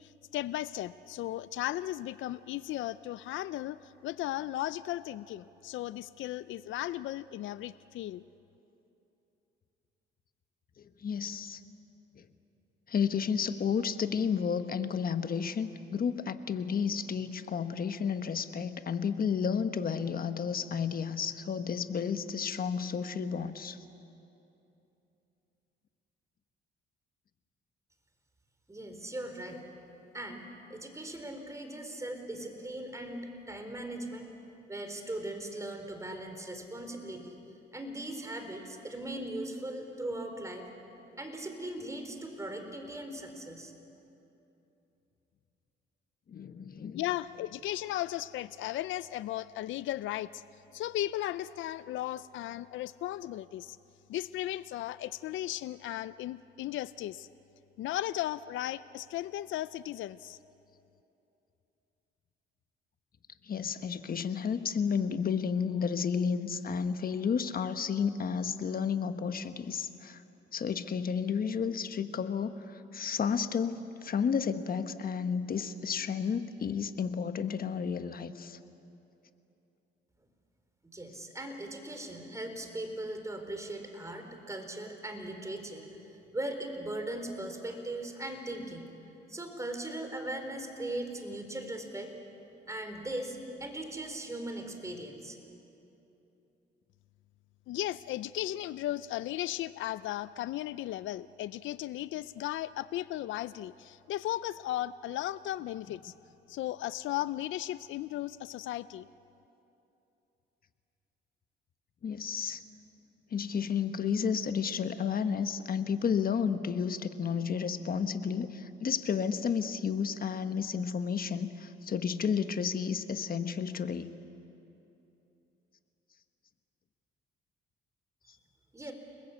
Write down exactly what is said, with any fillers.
step by step. So challenges become easier to handle with a logical thinking. So this skill is valuable in every field. Yes. Education supports the teamwork and collaboration. Group activities teach cooperation and respect, and people learn to value others' ideas. So, this builds the strong social bonds. Yes, you're right. And education encourages self discipline and time management, where students learn to balance responsibility, and these habits remain useful throughout life, and discipline leads to productivity and success. Yeah, education also spreads awareness about uh, legal rights so people understand laws and responsibilities. This prevents uh, exploitation and in- injustice. Knowledge of right strengthens our citizens. Yes, education helps in build- building the resilience, and failures are seen as learning opportunities. So, educated individuals recover faster from the setbacks, and this strength is important in our real life. Yes, and education helps people to appreciate art, culture, and literature, where it broadens perspectives and thinking. So, cultural awareness creates mutual respect, and this enriches human experience. Yes, education improves a leadership at the community level. Educated leaders guide a people wisely. They focus on a long-term benefits. So a strong leadership improves a society. Yes. Education increases the digital awareness, and people learn to use technology responsibly. This prevents the misuse and misinformation. So, digital literacy is essential today. Yes.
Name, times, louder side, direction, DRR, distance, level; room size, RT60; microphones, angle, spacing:
voice 1, 0.0-8.2 47.0-50.4 50.7-53.8 54.1-57.3 57.8-60.4 97.7-106.1 106.5-109.1, left 14 dB, 75° left, 16 dB, 0.5 m, -36 dB
voice 2, 10.8-11.6 12.2-12.3 12.9-23.8 46.3-47.0 63.4-70.2 70.5-78.6 112.0-112.6 113.3-124.1, left 6 dB, 45° left, 10 dB, 1.3 m, -32 dB
voice 3, 28.7-29.7 30.1-34.3 34.7-37.3 37.7-40.6 41.2-43.7 80.8-88.9 89.3-92.1 92.7-95.4 128.2-128.3 128.7-128.9, right 1 dB, 15° right, 5 dB, 4.1 m, -39 dB
29.5 x 20.5 x 8.4 m, 2.9 s
cardioid pair, 90°, 20 cm